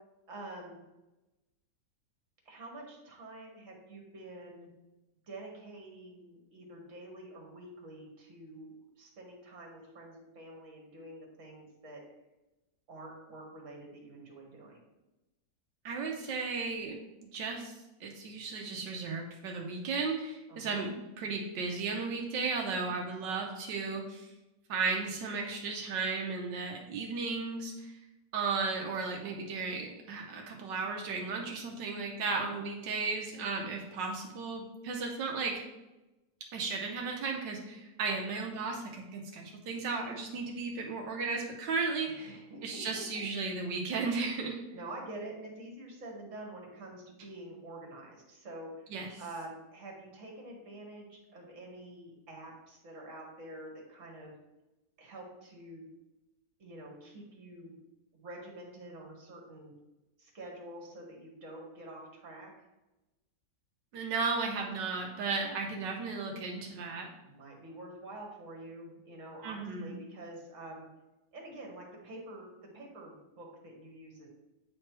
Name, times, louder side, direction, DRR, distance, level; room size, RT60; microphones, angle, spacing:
voice 1, 0.3-0.8 2.5-4.7 5.3-12.0 12.9-14.8 20.5-20.9 32.3-32.5 38.3-38.4 42.1-43.0 44.7-48.9 49.2-54.3 55.0-55.9 56.6-57.8 58.1-59.7 60.2-62.5 67.2-70.8 71.3-72.5 72.7-74.3, right 1 dB, 45° right, 0 dB, 1.8 m, -47 dB
voice 2, 15.8-17.0 17.3-17.7 18.0-24.3 24.7-27.9 28.3-35.6 36.5-42.3 42.6-44.6 48.9-49.1 63.9-67.1 69.4-70.0, right 4 dB, 85° right, 0 dB, 1.4 m, -35 dB
8.4 x 3.3 x 4.5 m, 1.0 s
omnidirectional pair, 1.9 m